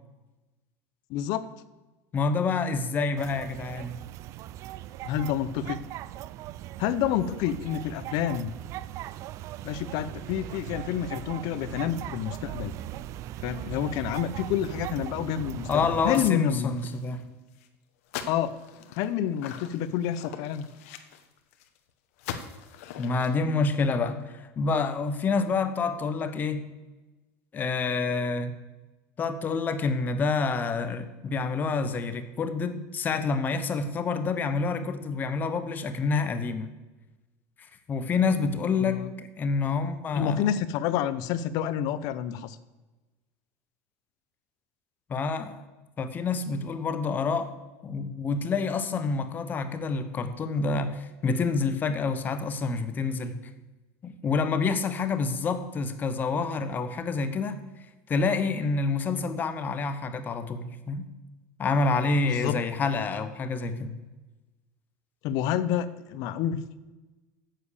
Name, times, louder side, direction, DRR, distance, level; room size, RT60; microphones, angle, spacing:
voice 1, 1.1-1.5 5.0-5.8 6.8-8.5 9.6-12.7 13.4-16.7 18.3-18.5 18.9-20.7 38.8-39.1 40.2-42.6 62.3-62.6 65.2-66.6, left 10 dB, 60° left, 14 dB, 0.8 m, -28 dB
voice 2, 2.1-4.0 13.7-13.9 15.7-17.3 23.0-26.7 27.5-28.5 29.2-36.7 37.9-40.7 45.1-45.6 46.0-47.5 47.8-53.4 54.0-57.6 58.1-61.1 61.6-64.0, left 4 dB, 25° left, 10 dB, 1.0 m, -28 dB
sound 1, 3.2-16.3, right 13 dB, 45° right, 0.4 m, -39 dB
sound 2, 16.2-17.2 17.5-17.7 18.1-21.8 22.2-23.4, left 9 dB, 85° left, 1.2 m, -42 dB
9.8 x 7.8 x 6.6 m, 1.1 s
cardioid pair, 150°, 7 cm